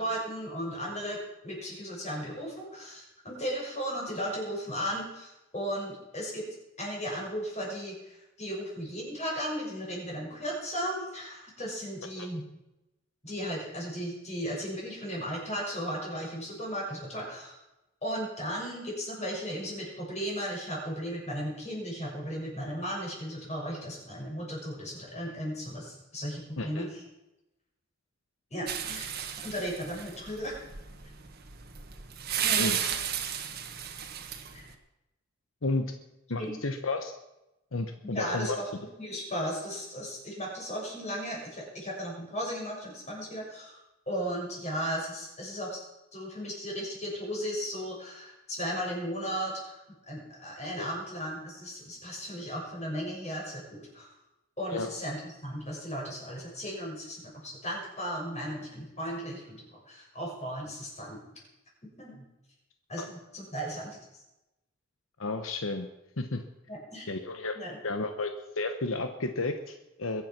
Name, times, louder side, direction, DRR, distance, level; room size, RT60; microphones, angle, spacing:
voice 1, 0.0-6.4 6.8-12.4 13.2-17.5 18.0-27.0 28.5-30.6 32.4-33.0 34.5-34.6 36.4-36.6 38.0-43.8 44.1-45.8 46.1-49.8 50.1-54.1 54.6-61.2 62.0-62.2 62.9-64.0 66.7-67.1 67.5-67.8, equal, 35° left, -3 dB, 6.7 m, -36 dB
sound 1, 28.7-34.7, right 8 dB, 50° right, 1.5 m, -34 dB
voice 2, 35.6-35.9 36.3-37.1 37.7-38.6 50.8-50.9 54.7-54.9 63.0-63.1 65.2-65.9 66.2-66.4 67.1-67.5 67.8-70.2, left 2 dB, 85° left, 6 dB, 1.1 m, -32 dB
22.5 x 8.4 x 6.0 m, 0.94 s
head